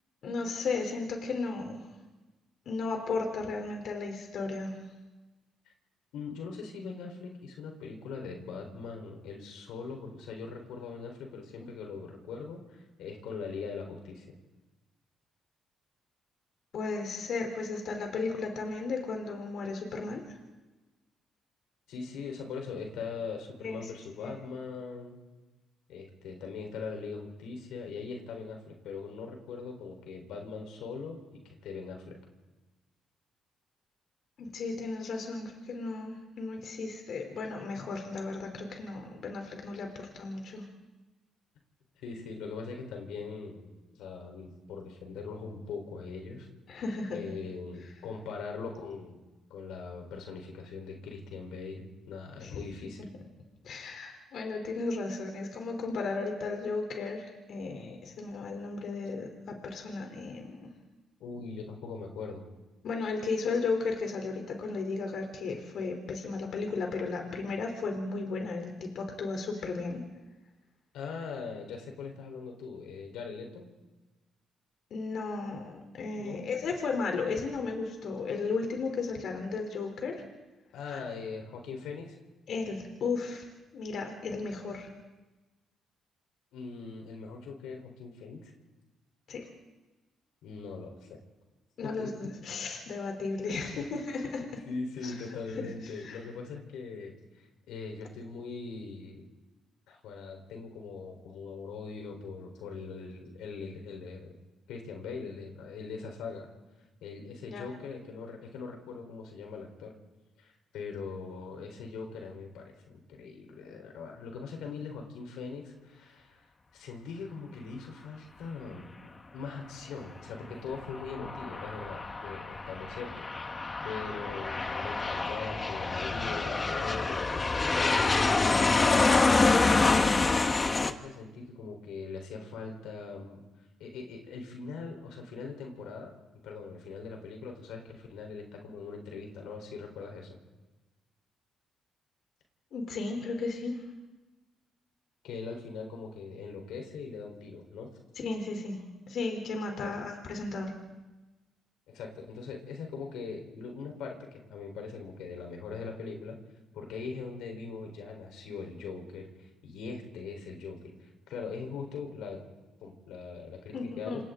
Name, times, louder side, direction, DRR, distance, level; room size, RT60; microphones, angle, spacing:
voice 1, 0.2-1.9 2.7-4.8 11.6-11.7 16.7-20.2 23.6-23.9 24.2-24.3 34.4-40.7 46.7-47.2 52.4-52.6 53.0-53.1 53.6-60.7 62.8-70.0 74.9-80.2 80.9-81.1 82.5-83.5 83.7-84.9 89.3-89.4 91.8-94.6 95.0-95.1 95.6-96.2 107.5-107.7 142.7-143.8 148.2-148.8 149.1-150.7 163.7-164.2, left 4 dB, 65° left, 3 dB, 3.6 m, -35 dB
voice 2, 6.1-14.2 21.9-25.2 25.9-31.2 31.6-32.2 42.0-43.6 44.0-46.5 47.1-49.2 49.5-53.1 61.2-62.4 70.9-73.7 76.2-76.4 80.7-82.2 86.5-88.5 90.4-91.2 91.8-92.1 93.4-93.9 94.7-99.3 99.9-104.3 104.7-106.5 107.0-109.9 110.4-116.4 116.7-123.3 123.8-129.1 129.8-130.5 130.8-133.4 133.8-136.2 136.4-140.4 145.2-147.9 149.8-149.9 151.9-156.4 156.7-159.3 159.6-160.8 161.3-162.4 162.8-164.2, left 5 dB, 90° left, 3 dB, 4.3 m, -41 dB
Aircraft, 120.7-130.9, left 3 dB, 30° left, 1.3 m, -27 dB
28.0 x 27.0 x 3.9 m, 1.1 s
cardioid pair, 90°, 0 cm